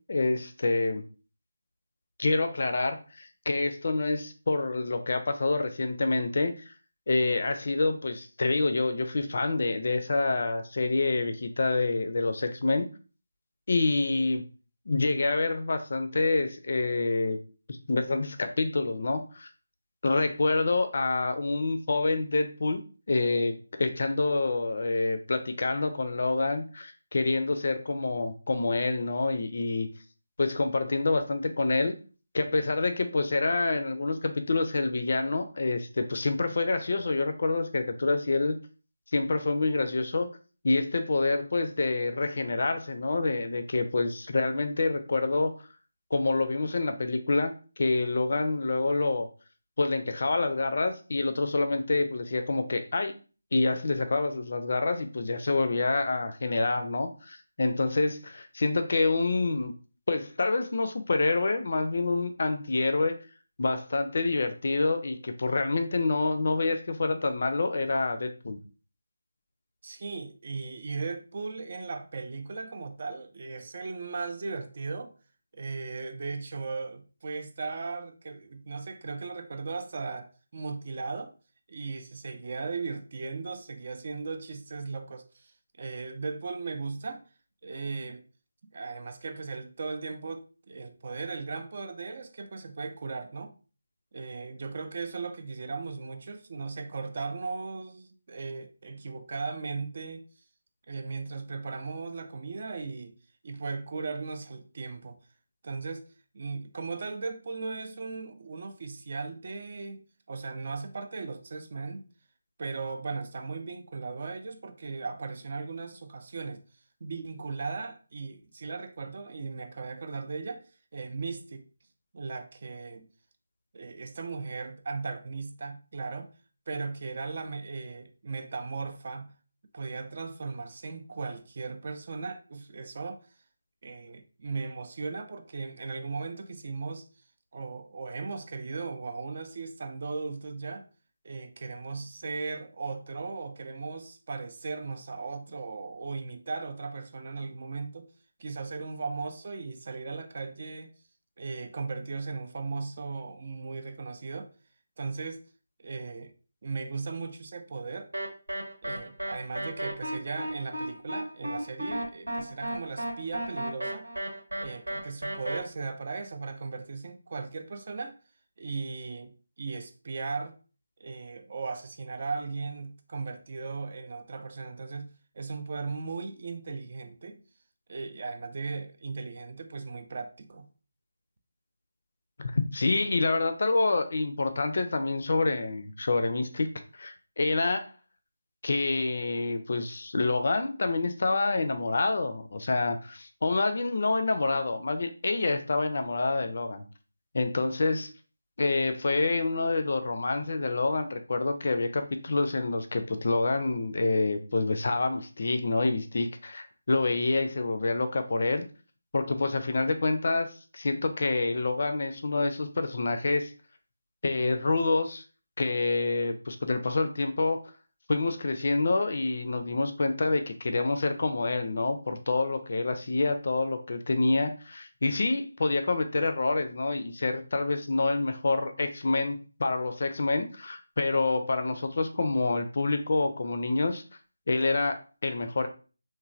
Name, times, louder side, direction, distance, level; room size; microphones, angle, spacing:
voice 1, 0.1-1.1 2.2-6.7 7.1-12.9 13.7-14.4 14.9-17.4 17.7-19.5 20.0-22.8 23.1-29.9 30.4-31.9 32.3-38.5 39.1-40.3 40.6-45.5 46.1-47.5 47.8-49.3 49.8-53.1 53.5-59.7 60.1-63.2 63.6-68.6 182.4-186.7 187.0-187.9 188.6-196.8 197.3-198.1 198.6-208.6 209.1-213.5 214.2-215.2 215.6-217.6 218.1-234.0 234.5-235.7, left 3 dB, 55° left, 0.4 m, -27 dB
voice 2, 69.8-75.1 75.5-81.3 81.7-85.5 85.8-87.2 87.6-88.2 88.7-93.5 94.1-100.2 100.9-103.2 103.4-105.2 105.6-106.1 106.3-112.0 112.6-116.6 117.0-120.6 120.9-121.7 122.1-123.1 123.7-126.3 126.7-129.3 129.7-133.2 133.8-137.1 137.5-140.9 141.2-148.0 148.4-150.9 151.4-154.5 155.0-155.4 155.8-156.3 156.6-158.1 158.8-164.1 164.6-168.1 168.6-170.5 171.0-175.1 175.4-177.4 177.9-180.7, right 4 dB, 45° right, 0.4 m, -37 dB
sound 1, 158.1-165.6, right 1 dB, 85° right, 1.0 m, -34 dB
3.1 x 2.1 x 2.6 m
figure-of-eight pair, 160°, 0 cm